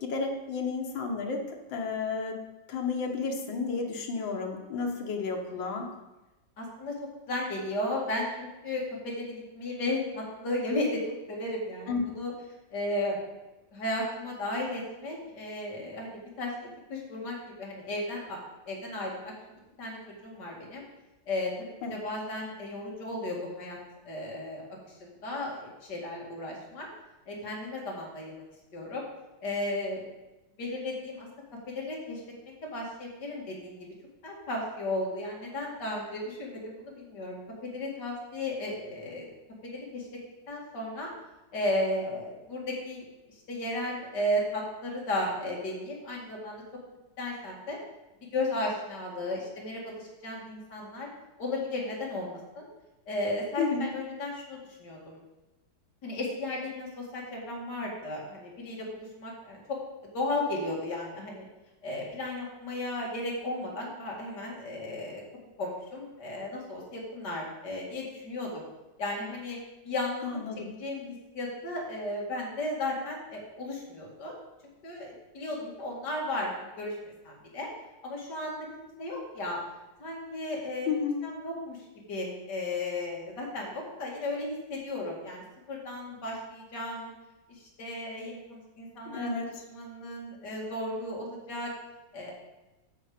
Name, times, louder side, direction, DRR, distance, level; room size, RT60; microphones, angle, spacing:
voice 1, 0.0-2.4 2.7-5.9 11.9-12.0 21.8-22.0 53.6-53.9 70.2-70.7 80.9-81.2 89.1-89.5, left 4 dB, 85° left, 2 dB, 1.9 m, -32 dB
voice 2, 6.6-6.9 7.3-11.0 11.3-12.3 12.7-13.3 13.7-18.4 18.7-19.3 19.8-20.8 21.3-23.8 24.0-24.6 25.0-26.9 27.3-28.4 28.7-29.1 29.4-30.0 30.6-31.3 31.7-32.2 32.6-33.9 34.2-39.3 39.6-40.1 40.5-41.1 41.5-43.1 43.5-46.6 47.2-47.8 48.3-51.1 51.4-52.7 53.1-55.2 56.0-59.8 60.1-61.5 61.8-65.2 65.6-68.6 69.0-69.6 69.8-70.3 70.8-74.3 74.8-77.7 78.0-79.6 80.0-80.9 81.2-81.8 82.1-87.1 87.5-91.7 92.1-92.3, left 1 dB, 65° left, -3 dB, 2.8 m, -34 dB
9.6 x 6.7 x 5.1 m, 1.0 s
omnidirectional pair, 2.0 m